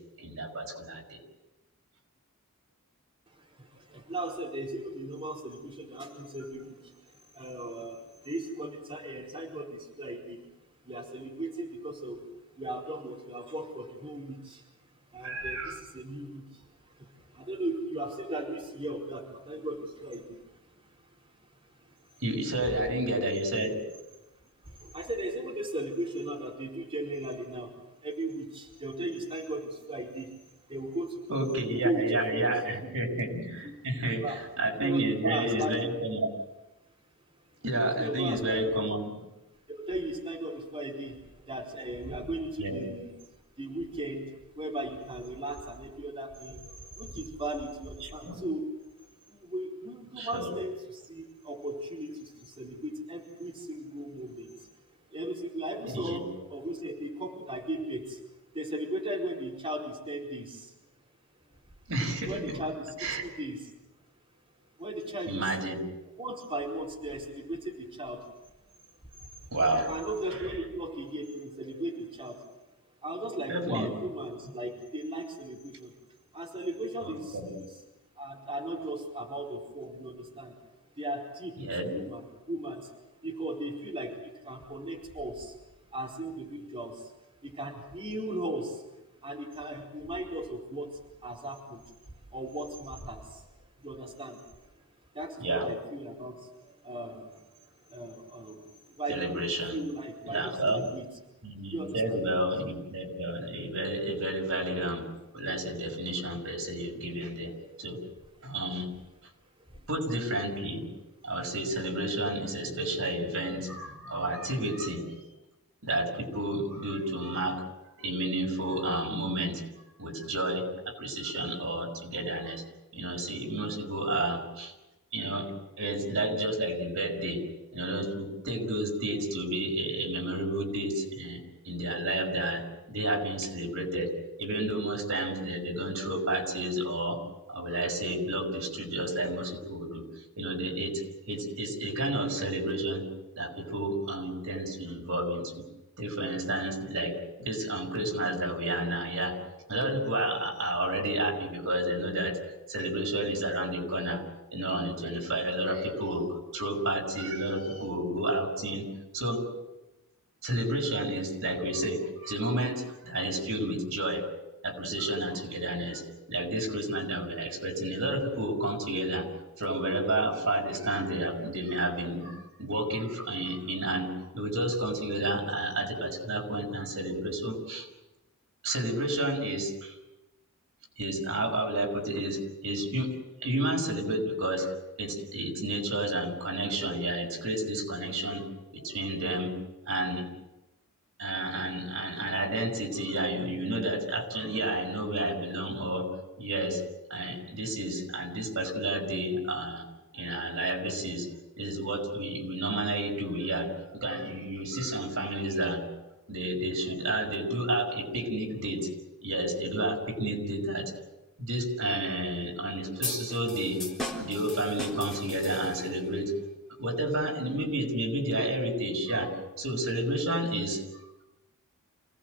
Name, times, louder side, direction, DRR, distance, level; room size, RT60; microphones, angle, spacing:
voice 1, 0.2-1.2 15.2-15.8 22.2-23.8 31.3-36.3 37.6-39.1 42.6-42.8 48.0-48.4 50.2-50.5 55.9-56.3 61.9-62.6 63.0-63.2 65.3-65.8 69.5-69.9 73.5-73.9 77.0-77.5 81.6-81.9 95.4-95.7 99.1-99.8 100.3-100.8 101.4-105.0 105.3-107.5 107.8-108.0 108.4-108.9 109.9-110.9 111.2-115.1 115.8-117.6 118.0-119.6 120.0-122.6 122.9-124.7 125.1-125.5 125.8-127.4 127.7-131.4 131.6-132.6 132.9-134.1 134.4-137.2 137.5-140.0 140.4-141.0 141.3-143.0 143.4-145.5 146.0-149.4 149.7-152.4 152.7-154.2 154.5-158.8 159.1-159.4 160.4-164.2 164.6-166.0 166.3-169.3 169.6-177.9 178.6-180.0 181.0-183.1 183.4-188.4 188.7-189.5 189.9-190.2 191.2-196.1 196.4-196.8 197.1-199.9 200.1-201.3 201.6-205.8 206.3-208.9 209.2-210.9 211.4-213.8 214.2-216.4 216.8-220.8, right 1 dB, 70° right, 1 dB, 5.8 m, -31 dB
voice 2, 3.3-10.4 10.8-12.2 12.6-14.7 15.1-21.4 21.7-22.2 24.6-30.4 30.7-32.5 32.8-33.0 33.6-33.8 34.0-34.4 34.8-35.9 38.0-38.8 39.7-43.3 43.6-48.7 49.3-54.7 55.1-58.2 58.5-60.7 62.2-63.6 64.8-65.5 66.2-68.2 69.2-69.5 69.8-72.5 73.0-75.9 76.3-77.7 78.2-80.5 81.0-82.9 83.2-85.6 85.9-87.1 87.4-88.8 89.2-93.4 93.8-94.5 95.1-99.2 99.7-101.1 101.6-102.2 109.7-109.9, right 1 dB, 25° right, -2 dB, 4.4 m, -37 dB
sound 1, 213.0-216.1, left 1 dB, ahead, 4.1 m, -37 dB
28.5 x 19.0 x 8.0 m, 1.0 s
head